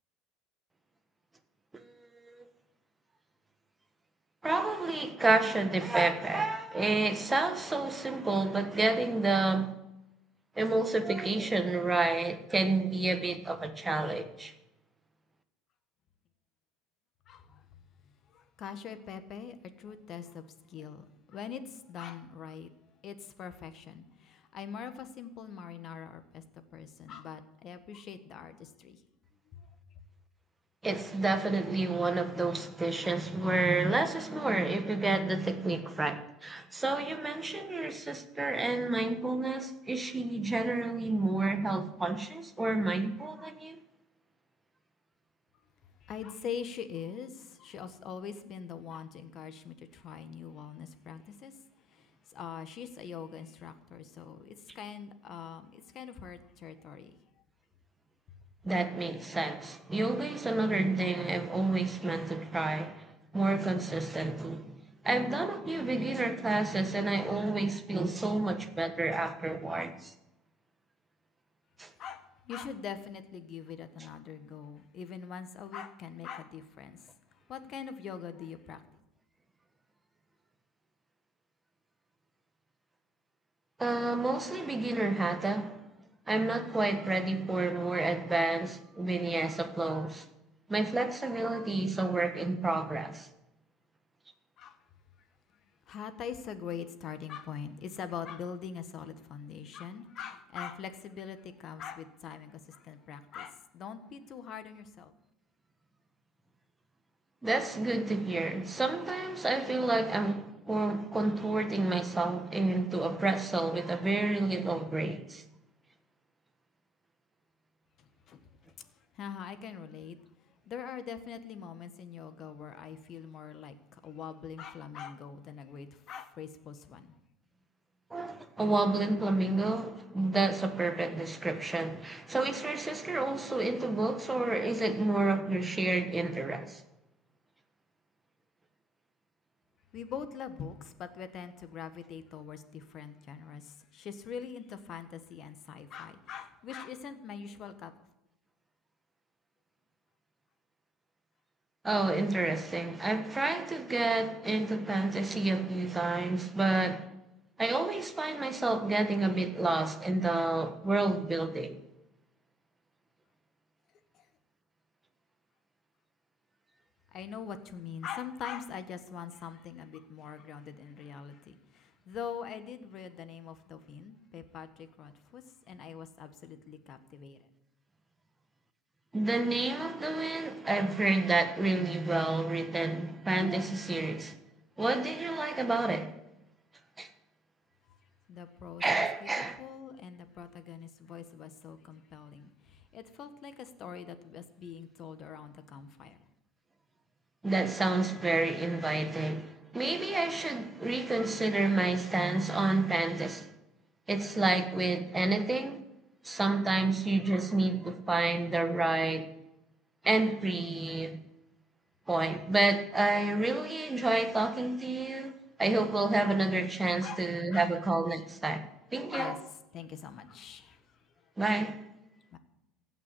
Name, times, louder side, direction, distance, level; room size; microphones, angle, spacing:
voice 1, 4.4-9.7 10.6-14.5 30.8-43.8 58.6-64.8 65.0-70.1 71.8-71.9 83.8-85.8 86.3-90.2 90.7-93.3 107.4-115.4 128.1-136.8 151.8-157.1 157.6-161.8 179.1-184.3 184.8-186.1 187.0-187.1 188.8-189.6 197.4-203.5 204.1-205.8 206.2-209.3 210.0-211.2 212.1-215.3 215.6-218.6 218.9-219.4 221.4-221.8, right 2 dB, 10° right, 1.4 m, -30 dB
voice 2, 17.3-17.6 18.3-22.7 23.0-26.4 26.7-29.0 29.6-29.7 46.0-51.5 51.9-52.0 52.3-57.1 58.7-58.8 72.0-77.0 77.5-78.8 94.6-94.8 95.9-105.1 118.3-118.4 119.2-120.2 120.7-127.1 139.9-147.9 167.1-177.4 188.3-189.3 189.6-196.2 217.0-217.2 217.5-217.7 219.1-219.4 219.7-220.8 222.3-222.4, left 7 dB, 40° left, 1.4 m, -43 dB
16.0 x 6.0 x 9.9 m
cardioid pair, 130°, 0 cm